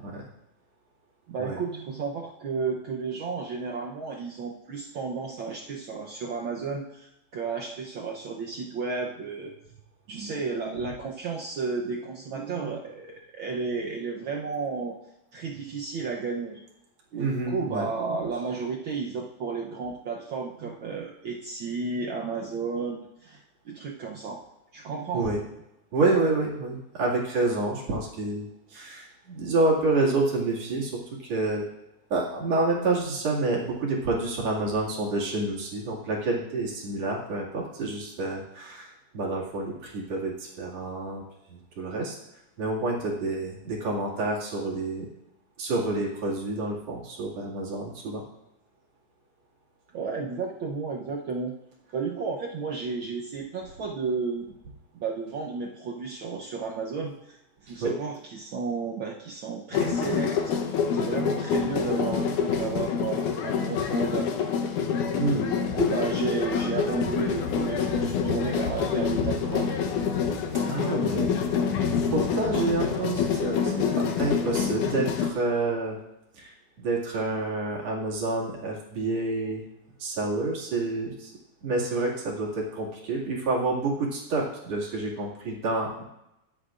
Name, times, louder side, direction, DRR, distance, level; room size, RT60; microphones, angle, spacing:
voice 1, 1.3-9.5 10.1-15.0 15.3-16.6 17.1-24.4 24.7-25.3 49.9-51.5 51.9-54.5 54.9-60.4 60.9-64.3 65.4-69.8, right 4 dB, 80° right, -1 dB, 1.1 m, -32 dB
voice 2, 17.2-17.9 25.1-25.4 25.9-31.6 32.1-41.2 41.5-42.2 42.6-45.1 45.6-48.2 57.7-58.0 65.2-65.5 70.5-71.3 72.1-76.0 76.3-79.6 80.0-81.3 81.6-86.0, right 2 dB, 60° right, -4 dB, 3.4 m, -28 dB
sound 1, 59.7-75.3, left 6 dB, 90° left, 2.6 m, -27 dB
22.5 x 8.7 x 2.5 m, 0.88 s
omnidirectional pair, 3.5 m